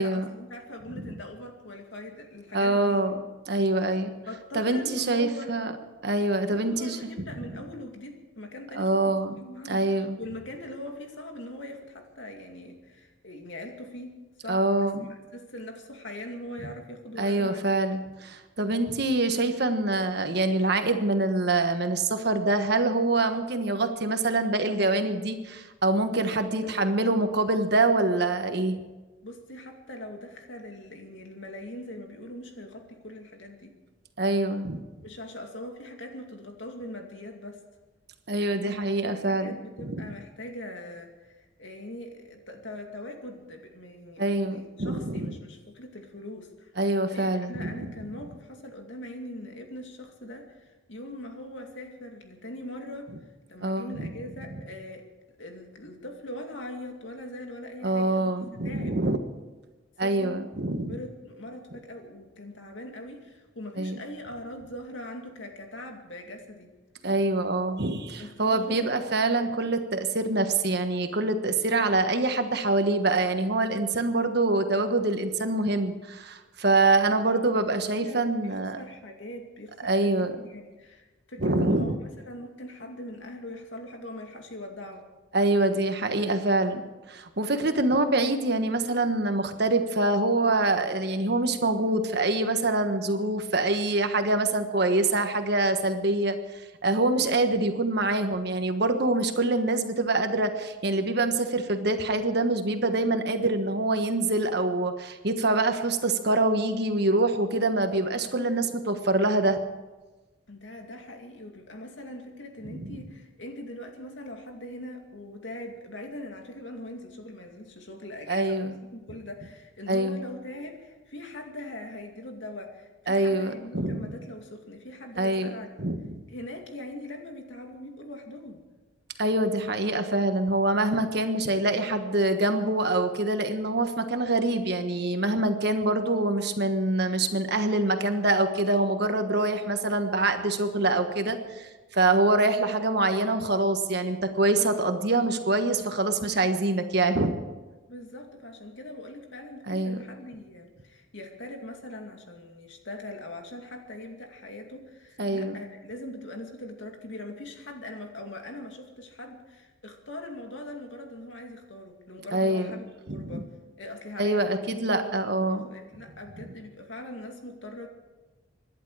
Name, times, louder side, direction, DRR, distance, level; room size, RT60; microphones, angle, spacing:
voice 1, 0.0-3.0 4.3-5.6 6.5-17.7 26.5-27.0 29.2-33.7 35.0-37.6 38.6-46.7 47.1-53.2 53.5-55.1 55.4-58.3 58.6-59.0 60.0-60.5 60.9-66.7 68.2-69.1 77.0-77.4 78.0-82.0 82.2-85.1 110.5-125.7 126.3-128.6 147.9-163.5 163.8-164.7 165.0-167.9, left 1 dB, 75° left, 3 dB, 2.4 m, -41 dB
voice 2, 2.5-3.2 3.5-4.1 4.5-5.7 6.0-7.0 8.7-9.3 9.7-10.2 14.5-15.1 17.2-28.8 34.2-34.8 38.3-39.5 39.8-40.1 44.2-45.3 46.8-47.7 53.6-54.1 57.8-59.2 60.0-60.9 63.8-63.9 67.0-78.8 79.8-80.3 81.4-81.9 85.3-86.8 87.1-96.4 96.8-109.6 112.7-112.9 118.3-118.7 119.9-120.2 123.1-124.0 125.2-125.5 125.8-126.2 129.2-147.3 149.7-150.0 155.2-155.5 162.3-162.7 163.1-163.4 164.2-165.6, right 2 dB, 55° right, 7 dB, 1.4 m, -25 dB
25.5 x 11.0 x 4.9 m, 1.2 s
head